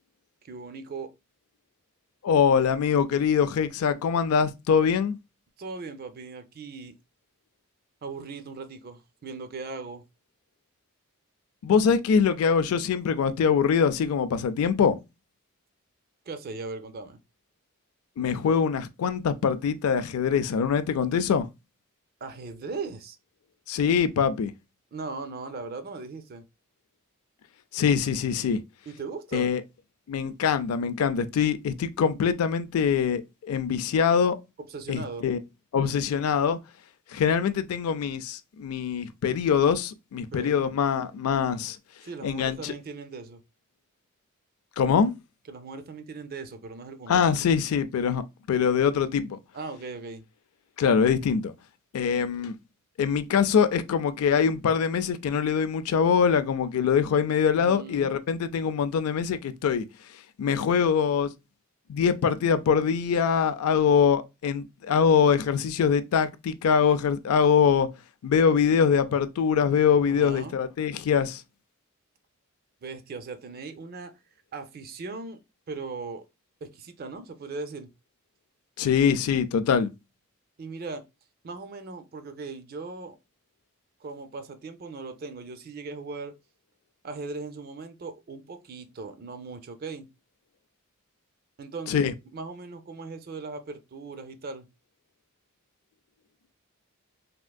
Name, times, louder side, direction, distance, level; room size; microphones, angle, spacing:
voice 1, 0.4-1.1 5.6-7.0 8.0-10.0 16.3-17.2 22.2-23.2 24.9-26.4 28.9-29.5 34.6-35.3 40.3-40.6 42.0-43.4 45.5-47.2 49.5-50.2 57.6-58.1 70.1-70.6 72.8-74.1 74.5-75.4 75.7-76.2 76.6-77.9 80.6-81.0 81.4-83.2 84.0-86.3 87.0-90.1 91.6-94.7, right 4 dB, 45° right, 0.4 m, -38 dB
voice 2, 2.2-5.2 11.6-15.0 18.2-21.5 23.7-24.5 27.7-28.6 29.3-29.6 30.1-34.4 34.9-35.4 35.7-36.6 37.1-41.8 42.2-42.7 44.8-45.1 47.1-48.2 48.5-49.4 50.8-51.5 51.9-52.5 53.0-59.9 60.4-61.3 61.9-67.9 68.2-71.4 78.8-79.9 91.9-92.1, left 6 dB, 85° left, 0.3 m, -23 dB
3.5 x 2.5 x 2.2 m
head